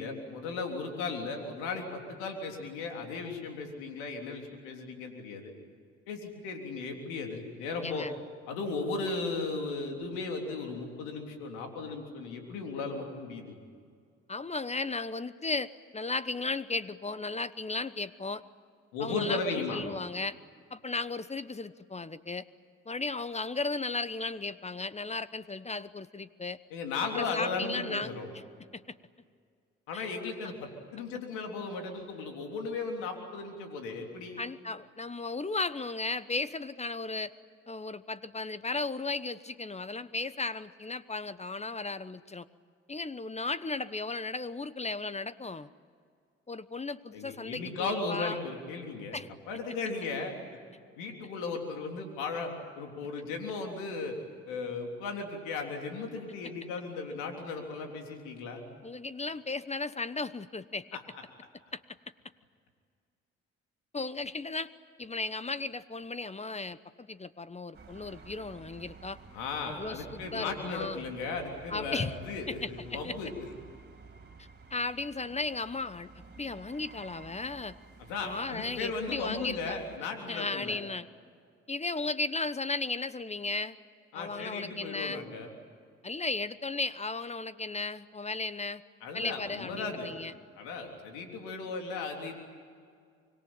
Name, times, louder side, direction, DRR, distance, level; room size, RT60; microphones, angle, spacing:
voice 1, 0.0-5.5 6.1-8.1 8.5-13.5 18.9-19.8 26.7-28.3 29.9-34.4 47.1-49.2 49.5-50.4 51.0-54.1 54.5-58.6 60.9-61.0 69.3-73.3 78.1-80.8 84.1-85.5 89.0-90.1 90.6-92.3, left 4 dB, 90° left, 3 dB, 3.5 m, -36 dB
voice 2, 14.3-18.4 19.0-20.4 20.7-22.4 22.9-26.6 27.0-28.1 28.7-28.8 29.9-30.1 30.4-30.5 34.4-37.3 37.7-42.4 42.9-45.7 46.5-48.4 49.1-49.3 58.8-60.9 61.7-61.8 63.9-64.7 65.0-69.2 69.6-71.0 71.7-72.1 72.5-73.1 74.7-76.1 76.4-77.7 78.2-79.8 80.3-81.1 81.7-83.7 84.1-85.3 86.0-88.8 89.1-90.3, left 3 dB, 20° left, 15 dB, 1.1 m, -35 dB
sound 1, 67.7-80.0, right 4 dB, 35° right, 3.8 m, -52 dB
25.5 x 22.0 x 8.9 m, 2.1 s
supercardioid pair, 60°, 29 cm